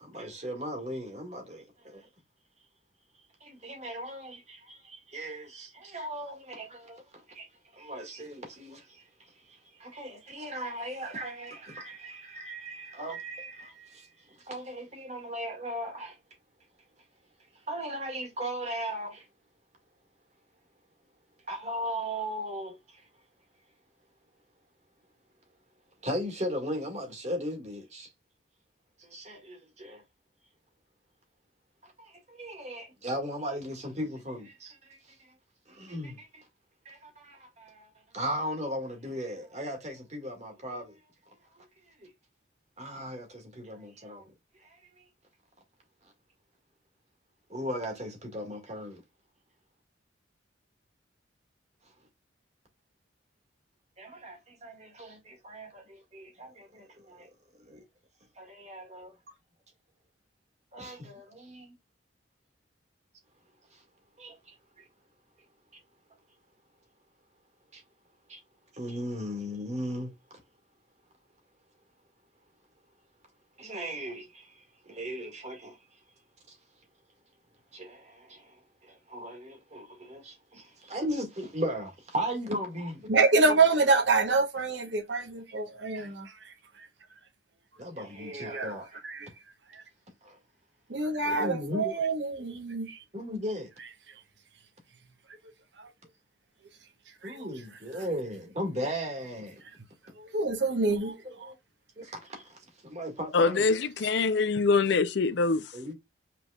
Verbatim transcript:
I'm about to sell my lean. I'm about to. He made a room. Yes. I'm about to send it to you. I can't see it on the layout. Oh. I can't see it on the layout. I don't even know how you scroll down. Oh. How you share the link? I'm about to share this bitch. Just send it there. I can't see it. Y'all want somebody to get some people from. I don't know if I want to do that. I gotta take some people out of my private. Ah, I gotta take some people out of my private. Ooh, I gotta take some people out of my private. Damn, I got six hundred twenty-six friends on this bitch. I just did too much. Oh, there y'all go. Oh, girl. Mm-hmm. This nigga made a fucking jam. I just, bro, how you gonna be making a room and don't got no friends? They're crazy for friends. That about to be checked out. You got a friend. Who is that? Who is that? I'm bad. Who is who, nigga? Oh, Des, you can't hear you on that shit, though.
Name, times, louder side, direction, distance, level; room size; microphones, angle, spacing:
voice 1, 0.0-2.1 3.4-7.5 7.7-9.0 9.5-14.1 14.4-16.2 17.7-19.2 21.5-23.0 26.0-28.1 29.0-30.0 31.8-35.2 35.7-36.4 36.9-41.0 41.6-41.7 42.0-42.1 42.8-44.3 44.6-44.8 47.5-49.0 54.0-57.3 57.7-57.8 58.4-59.1 60.7-61.8 64.2-64.9 67.7-67.8 68.3-68.4 68.7-70.1 73.6-75.8 76.5-76.6 77.7-83.1 85.9-86.1 87.8-89.0 90.2-90.4 91.2-91.9 93.1-93.7 97.2-99.6 101.2-101.5 102.0-102.6 102.8-103.7 105.7-105.9, equal, 35° right, 1.8 m, -37 dB
voice 2, 83.1-86.5 88.2-88.7 89.0-89.3 89.7-89.8 90.9-93.0 97.2-97.5 100.2-101.5, right 3 dB, 65° right, 1.0 m, -27 dB
voice 3, 103.3-105.7, left 4 dB, 65° left, 0.5 m, -24 dB
5.9 x 3.4 x 2.3 m
head